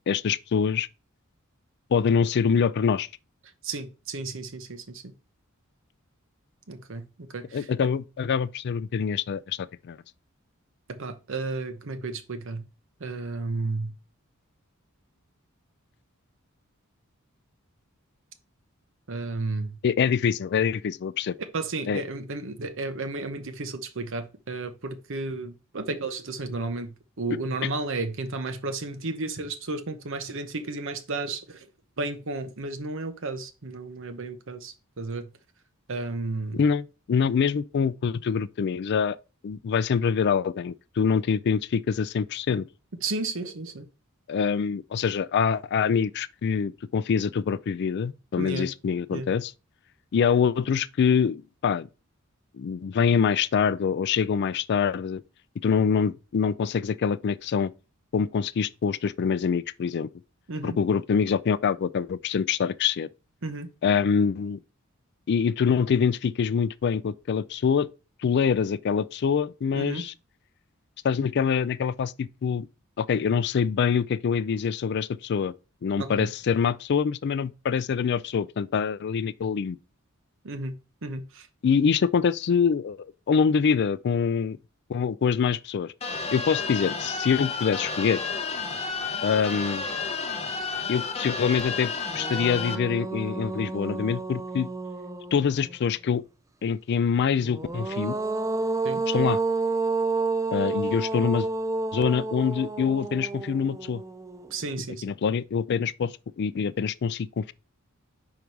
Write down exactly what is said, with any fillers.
estas pessoas podem não ser o melhor para nós. Sim, sim, sim, sim, sim, sim, sim. Ok, ok. A- Acaba, acaba por ser um bocadinho esta, esta a diferença. Epá, ah, como é que eu ia te explicar? Ahm, ahm, É, é difícil, é difícil, eu percebo. Epá, sim, é, É, é, é, é mui- é muito difícil de explicar, ah, porque até aquelas situações normalmente o, o normal é quem está mais próximo de ti devia ser as pessoas com que tu mais te identificas e mais te dás bem com, mas não é o caso, não, não é bem o caso, estás a ver? Ahm, não, não, mesmo com, com o teu grupo de amigos, já vai sempre haver alguém que tu não te identificas a cem por cento. sim, sim, sim, sim. Um, ou seja, há, há amigos que tu confias a tua própria vida, pelo menos Yeah, isso comigo yeah. acontece, e há outros que, pá, vêm mais tarde ou, ou chegam mais tarde e tu não, não, não consegues aquela conexão como conseguiste com os teus primeiros amigos, por exemplo. Porque Uhum, o grupo de amigos, ao fim e ao cabo, acaba por sempre estar a crescer. uhum, Um, e, e tu não te identificas muito bem com aquela pessoa, toleras aquela pessoa, uhum. mas estás naquela, naquela fase tipo, ok, eu não sei bem o que é que eu hei de dizer sobre esta pessoa. Não me Ok. parece ser má pessoa, mas também não me parece ser a melhor pessoa. Portanto, está ali naquele limbo. Uhum, uhum. E isto acontece ao longo da vida com, com, com as demais pessoas. Eu posso dizer que se eu pudesse escolher, hum, eu possivelmente até gostaria de viver em, em- em Lisboa novamente, porque todas as pessoas que eu, em quem mais eu confio Sim. estão lá. Ah, e eu estou numa zona onde eu apenas confio numa pessoa. Sim, sim, Aqui na sim. Polónia, eu apenas posso e e apenas consigo confiar.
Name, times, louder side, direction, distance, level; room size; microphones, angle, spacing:
voice 1, 0.1-0.9 1.9-3.1 7.5-10.0 19.8-21.3 21.9-22.0 36.6-39.2 39.4-42.6 44.3-49.5 50.1-51.9 52.6-55.2 55.6-57.7 58.1-60.1 60.6-63.1 63.8-64.6 65.3-67.9 68.2-70.1 71.0-72.7 73.0-75.5 75.8-79.8 81.6-84.6 84.9-85.9 86.3-88.2 89.2-89.9 90.9-94.7 95.3-96.2 96.6-98.2 99.1-99.4 100.5-101.5 101.9-104.0 105.0-107.5, left 6 dB, 55° left, 0.4 m, -25 dB
voice 2, 3.6-5.1 6.7-7.1 7.3-7.6 10.9-12.6 13.0-13.9 19.1-19.8 21.5-31.6 32.0-35.3 35.9-36.6 43.0-43.9 48.4-48.7 49.1-49.3 60.5-60.8 63.4-63.7 69.7-70.0 76.0-76.3 80.4-80.7 81.0-81.5 98.8-99.0 104.5-105.0, right 3 dB, 65° right, 0.9 m, -33 dB
sound 1, 86.0-92.8, left 4 dB, 30° left, 0.8 m, -31 dB
sound 2, 91.6-91.7 92.1-95.7 97.4-104.7, right 3 dB, 15° right, 0.4 m, -30 dB
5.5 x 4.8 x 4.6 m
head